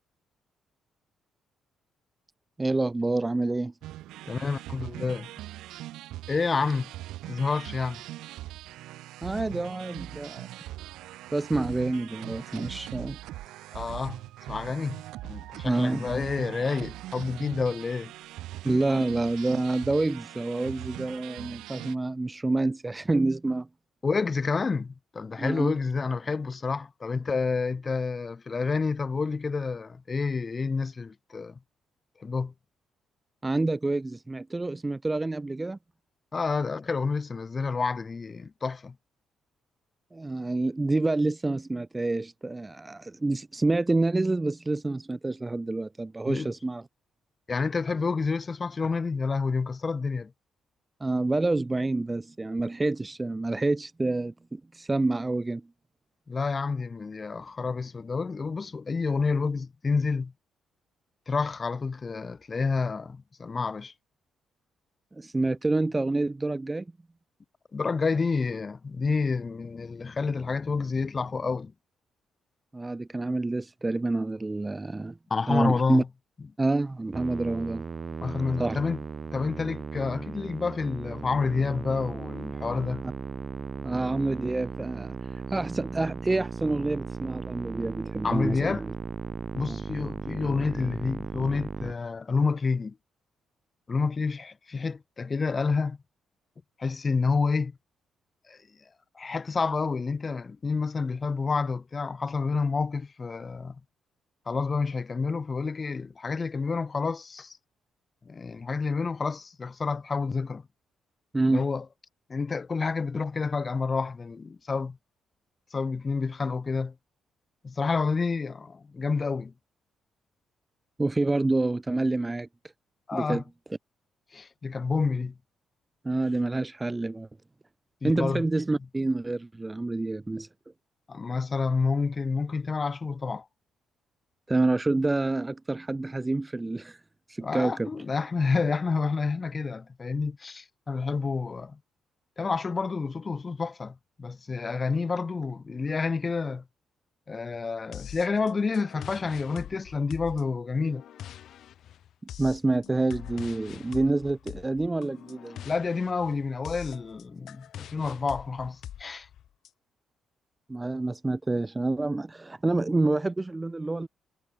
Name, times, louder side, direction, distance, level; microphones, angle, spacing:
voice 1, 2.6-3.7 9.2-10.5 11.3-13.2 15.7-16.0 18.6-23.7 25.4-25.8 33.4-35.8 40.1-46.8 51.0-55.6 65.1-66.9 72.7-75.2 75.5-76.0 76.6-77.8 78.6-78.8 83.8-85.2 85.5-88.9 89.7-89.8 111.3-111.7 121.0-122.5 123.1-123.4 126.0-127.3 128.0-130.5 134.5-137.0 137.3-137.9 152.4-155.6 160.7-164.1, right 2 dB, 20° right, 0.4 m, -27 dB
sound 1, 3.8-22.0, right 15 dB, 90° right, 2.0 m, -41 dB
voice 2, 4.3-5.3 6.3-6.9 7.3-8.0 13.7-14.2 14.5-18.1 18.9-19.0 24.0-31.6 32.2-32.5 36.3-39.0 46.3-46.5 47.5-50.3 56.3-60.3 61.3-63.9 67.7-71.7 75.3-76.1 78.2-79.0 79.3-83.0 88.2-88.8 89.5-93.0 93.9-96.0 96.8-97.8 98.5-98.6 99.2-103.8 104.5-107.6 108.3-110.6 111.5-111.8 112.3-115.0 115.7-116.9 117.6-119.5 123.1-123.4 124.3-125.4 128.0-128.4 131.1-133.5 137.4-141.8 142.4-146.6 147.3-151.0 155.6-159.3, left 4 dB, 35° left, 1.9 m, -29 dB
Musical instrument, 77.1-91.9, right 5 dB, 35° right, 1.0 m, -37 dB
sound 2, 147.9-159.7, left 11 dB, 70° left, 1.2 m, -44 dB
cardioid pair, 90°, 0 cm